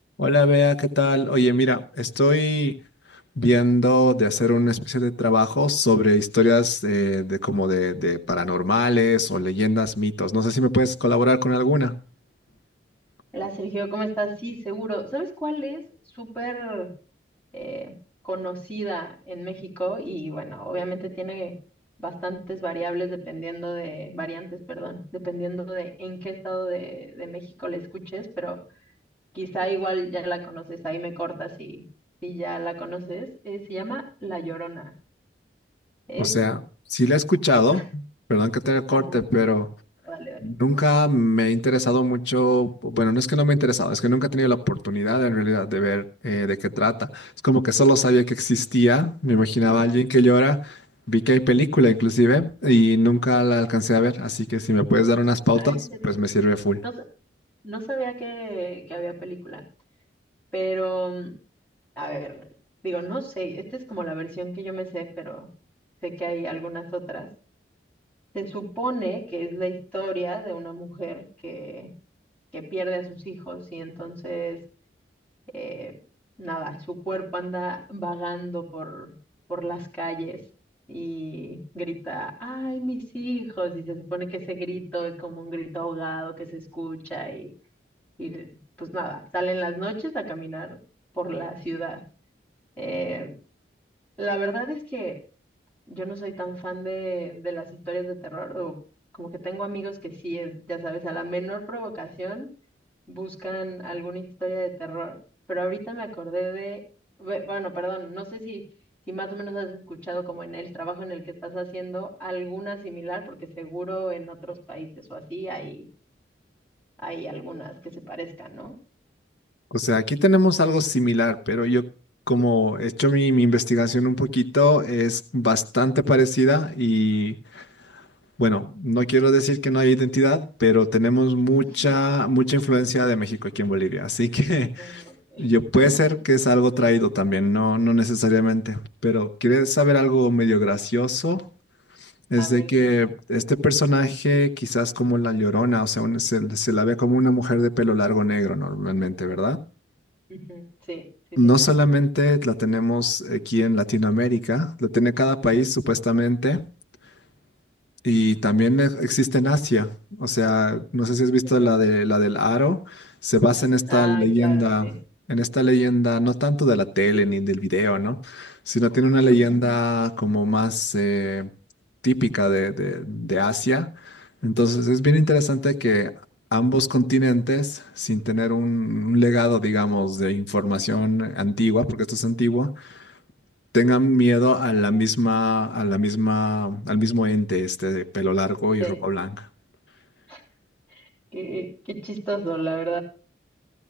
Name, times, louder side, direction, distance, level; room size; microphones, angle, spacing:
voice 1, 0.2-2.8 3.4-12.0 36.2-36.6 36.9-38.0 38.3-39.7 40.4-50.8 51.1-56.8 119.7-121.9 122.3-127.7 127.9-128.0 128.4-135.0 135.4-141.5 142.3-149.6 151.4-156.7 158.0-164.9 165.3-171.5 172.0-176.1 176.5-183.1 183.7-189.5, left 1 dB, 75° left, 1.0 m, -21 dB
voice 2, 13.3-15.8 16.1-16.9 17.5-18.0 18.2-21.5 22.0-28.6 29.3-31.8 32.2-34.9 36.1-36.4 37.7-37.8 38.9-39.2 40.1-40.4 55.5-56.0 56.8-57.0 57.6-59.6 60.5-61.3 62.0-62.4 62.8-65.5 66.0-67.3 68.3-71.9 72.5-74.6 75.5-76.0 76.4-79.1 79.5-80.4 80.9-87.5 88.2-88.5 88.8-90.8 91.1-92.0 92.8-93.4 94.2-95.2 95.9-98.8 99.2-102.5 103.1-105.2 105.5-106.8 107.2-108.6 109.1-115.9 117.0-118.8 134.8-135.5 142.4-142.9 150.3-151.0 161.4-161.7 163.9-164.9 188.8-189.0 190.3-190.4 190.9-193.0, right 2 dB, 10° left, 3.8 m, -32 dB
15.5 x 14.5 x 2.4 m
head